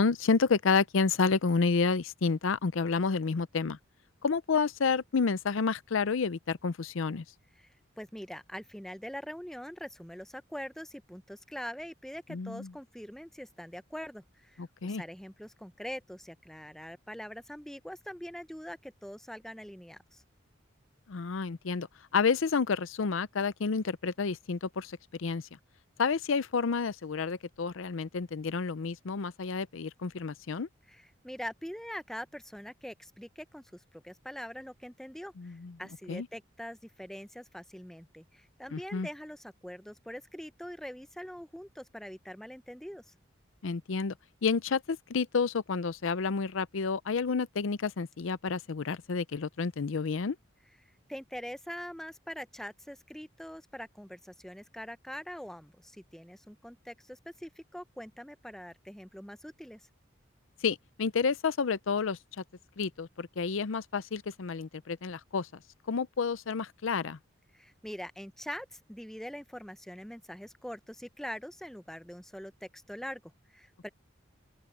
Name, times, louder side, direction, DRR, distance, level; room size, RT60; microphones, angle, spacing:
voice 1, 0.0-3.8 4.2-7.2 12.3-12.7 14.6-15.0 21.1-21.9 22.1-25.4 26.0-30.7 35.4-35.7 36.1-36.3 38.7-39.1 43.6-44.1 44.4-50.4 60.6-62.2 62.8-65.5 65.9-67.2, left 5 dB, 85° left, 0.6 m, -30 dB
voice 2, 7.5-20.2 30.9-43.1 51.1-59.8 67.5-73.9, equal, ahead, 0.7 m, -43 dB
open air
head